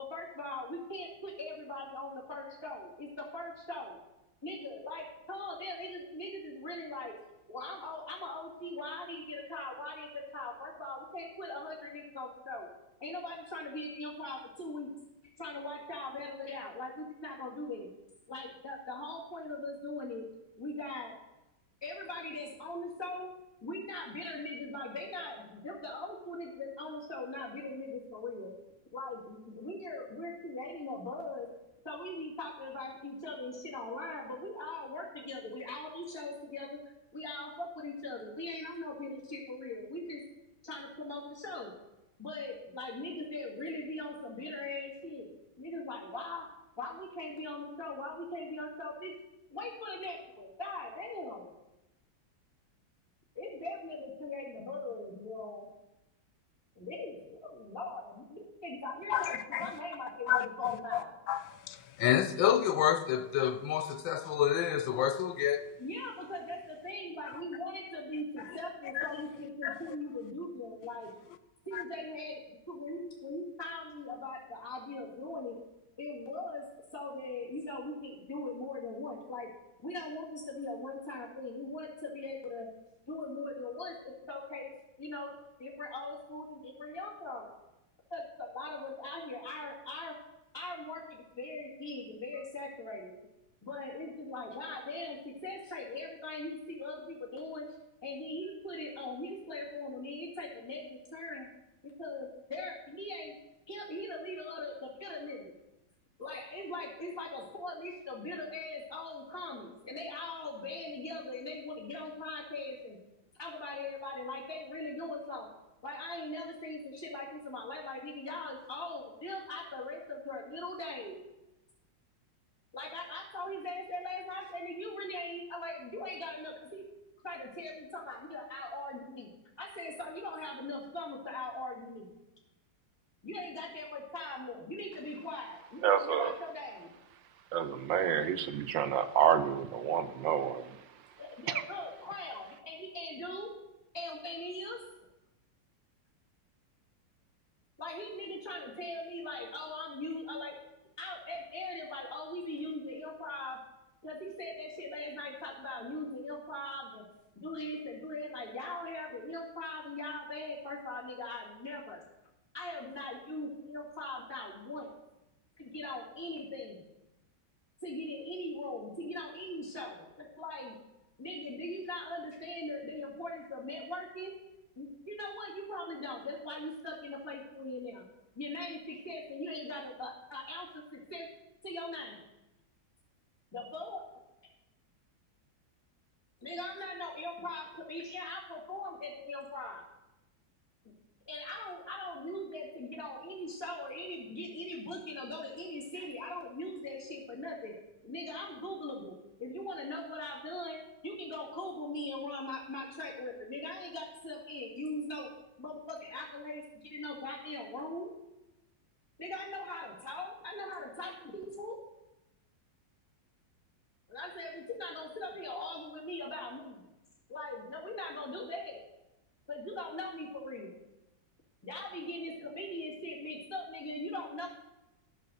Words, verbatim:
First of all, we can't put everybody on the first show. It's the first show. Nigga, like, come on, niggas, niggas is really like, well, I'm, o, I'm an O T, why I didn't get a call? Why I didn't get a call? First of all, we can't put one hundred niggas on the show. Ain't nobody trying to be at the improv for two weeks, trying to watch y'all battle it out. Like, we're just not gonna do that. Like, the, the whole point of us doing it, we got everybody that's on the show, we not bitter niggas. Like, they not, the old school niggas that's on the show, not bitter niggas for real. Like, we're, we're creating a buzz. So we be talking about each other and shit online, but we all work together. We all do shows together. We all fuck with each other. We ain't on no business shit for real. We just trying to promote the show. But like niggas that really be on some bitter ass shit. Niggas like, why? Why we can't be on the show? Why we can't be on the show? Bitch, wait for the next one. God damn. It's definitely creating a buzz, bro. Niggas, oh Lord, these niggas out here, my name out there all the time. And it's, it'll get worse. The, the more successful it is, the worse it will get. Yeah, because that's the thing. Like, we wanted to be successful so we can continue to do them. Like, since they had, when you told me about the idea of doing it, it was so that, you know, we can do it more than once. Like, we don't want this to be a one-time thing. We want to be able to do it more than once. It's okay, you know, different old schools and different young folks. Because a lot of us out here, our, our, Our market is very big and very saturated, but it's just like, God damn, success rate, everything you see other people doing, and then he put it on his platform, and then it take a negative turn because there he ain't he, he the leader of the, the bitter niggas. Like it's like it's like a coalition of bitter ass old comics, and they all band together and they want to get on podcasts and talk about everybody like they really doing something. Like, I ain't never seen some shit like this in my life. Like, nigga, y'all is old. Them out the rest of your little days. Like, I, I told his ass that last night. I said, nigga, you really ain't, I'm like, you ain't got enough. Because he tried to tell me something about me to out-argue me. I said, so you don't have enough stomach to out-argue me. You ain't got that much time left. You need to be quiet. You need to watch your game. As a man, he should be trying to argue with a woman. No one. Yeah, good, crown. And he can do, and, and he is. Like, he nigga trying to tell me, like, oh, I'm using, I'm like, out at areas like, oh, we be using the improv. Because he said that shit last night, talking about using improv and do this and do that. Like, y'all have the improv in y'all bag. First of all, nigga, I never, I have not used improv not once to get on anything, to get in any room, to get on any show. It's like, nigga, do you not understand the, the importance of networking? You know what? You probably don't. That's why you stuck in the place where you're now. Your name is success, and you ain't got an ounce of success to your name. The fuck? Nigga, I'm not no improv comedian. I perform at the improv, and I don't. I don't use that to get on any show or any get any booking or go to any city. I don't use that shit for nothing. Nigga, I'm Googleable. If you want to know what I've done, you can go Google me and run my, my track record. Nigga, I ain't got to sit up here and use no motherfucking accolades to get in no goddamn room. Nigga, I know how to talk. I know how to talk to people. And I said, but you're not going to sit up here and argue with me about me. Like, no, we're not going to do that. Because you don't know me for real. Y'all be getting this comedian shit mixed up, nigga. You don't know.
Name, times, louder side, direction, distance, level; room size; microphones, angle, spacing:
voice 1, 0.0-4.0 4.4-7.1 7.5-12.7 13.0-14.9 15.4-17.9 18.3-20.2 20.6-21.1 21.8-23.3 23.6-28.5 28.9-31.5 31.8-36.8 37.1-40.2 40.6-41.7 42.2-45.3 45.6-46.5 46.8-49.1 49.5-51.5 53.3-55.7 56.8-61.1 65.8-71.1 71.7-75.6 76.0-76.6 76.9-79.5 79.8-82.7 83.1-84.7 85.0-85.3 85.6-87.5 88.1-90.1 90.5-93.1 93.6-97.7 98.0-101.5 102.0-103.4 103.7-105.5 106.2-113.0 113.4-115.5 115.8-121.2 122.7-126.8 127.2-129.3 129.6-132.1 133.2-136.9 141.2-143.5 143.9-144.8 147.8-150.5 151.0-153.6 154.0-157.0 157.4-162.0 162.5-164.9 165.6-166.8 167.8-170.8 171.2-174.3 174.8-178.1 178.4-181.3 181.6-182.2 183.5-184.1 186.4-189.8 191.3-197.7 198.0-200.8 201.0-205.3 205.6-208.1 209.2-211.8 214.1-216.9 217.3-218.8 219.5-220.8 221.6-224.5, left 2 dB, 15° left, 2.3 m, -41 dB
voice 2, 59.1-59.7 60.3-65.7 68.5-68.6 68.9-69.2 69.6-69.8 71.7-71.8, left 11 dB, 80° left, 1.4 m, -30 dB
voice 3, 135.8-136.3 137.5-140.8, right 9 dB, 75° right, 1.4 m, -29 dB
13.5 x 6.7 x 6.4 m
omnidirectional pair, 2.1 m